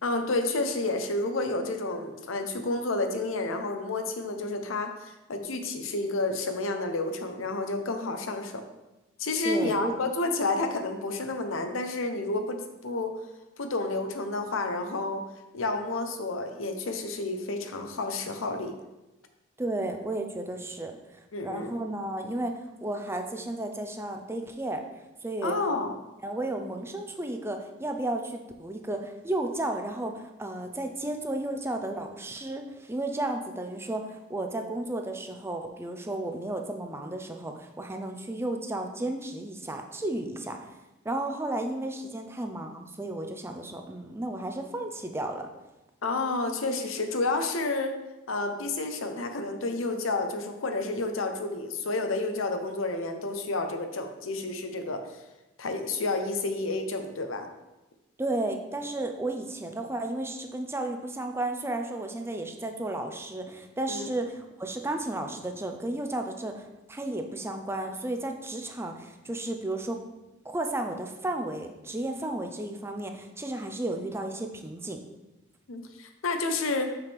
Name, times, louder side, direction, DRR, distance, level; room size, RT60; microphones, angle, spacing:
voice 1, 0.0-8.6 9.2-13.1 13.6-15.2 15.5-18.7 21.3-21.7 25.4-25.9 46.0-47.9 48.3-55.0 55.6-57.5 63.9-64.1 75.7-76.9, left 2 dB, 85° left, 6 dB, 0.7 m, -30 dB
voice 2, 9.4-10.0 19.6-24.8 25.2-25.6 26.2-40.6 41.0-45.5 58.2-70.0 70.4-75.0, right 1 dB, 10° right, 4 dB, 0.5 m, -33 dB
6.1 x 5.8 x 3.4 m, 1.0 s
head